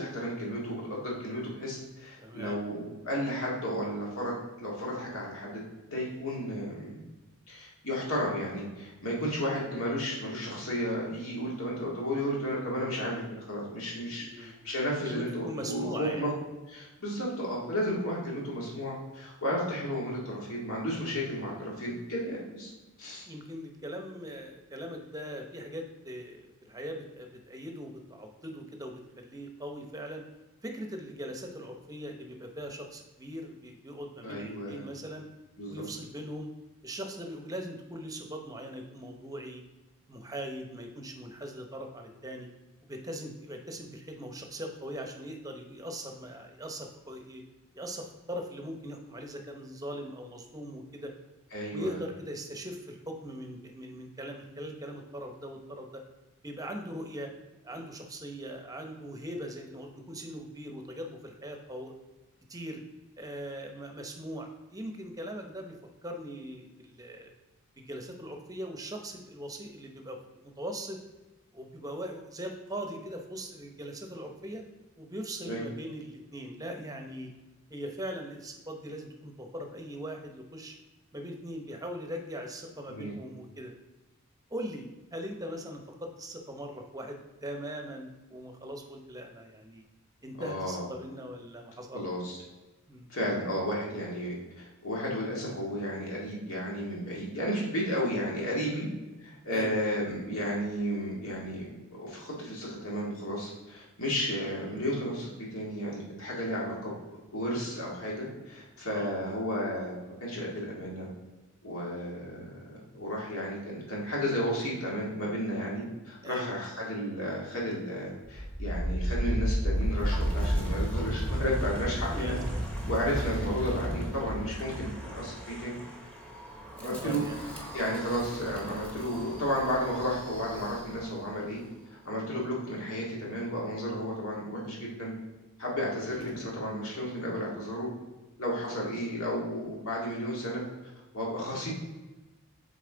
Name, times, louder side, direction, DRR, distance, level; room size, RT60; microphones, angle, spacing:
voice 1, 0.0-5.6 5.9-7.0 7.5-16.3 16.7-22.7 23.0-23.3 34.2-34.8 35.6-35.7 51.5-52.0 75.4-75.6 82.9-83.1 90.4-90.8 91.9-92.3 93.1-98.9 99.4-101.7 102.0-106.9 107.3-111.1 111.6-112.6 112.9-122.4 122.9-125.8 126.8-127.2 127.7-131.6 131.9-135.1 135.6-137.9 138.4-140.6 141.1-141.7, equal, 75° left, -4 dB, 2.0 m, -33 dB
voice 2, 2.2-2.6 14.2-14.7 15.0-16.3 23.3-30.2 30.6-35.2 35.7-36.5 36.8-39.6 40.1-42.5 42.9-47.4 47.7-51.1 51.7-56.0 56.4-57.3 57.6-61.9 62.5-62.8 63.2-65.7 66.0-67.3 67.8-71.0 71.5-74.6 75.0-77.3 77.7-80.8 81.1-83.7 84.5-89.8 90.2-92.1 92.9-93.1 98.7-98.9 99.5-99.7 108.9-109.1 116.2-116.5 122.1-122.6 126.7-127.4, equal, 15° right, 4 dB, 0.8 m, -40 dB
Wind, 118.3-131.3, equal, 5° left, 1.0 m, -33 dB
6.9 x 4.1 x 3.8 m, 1.1 s
head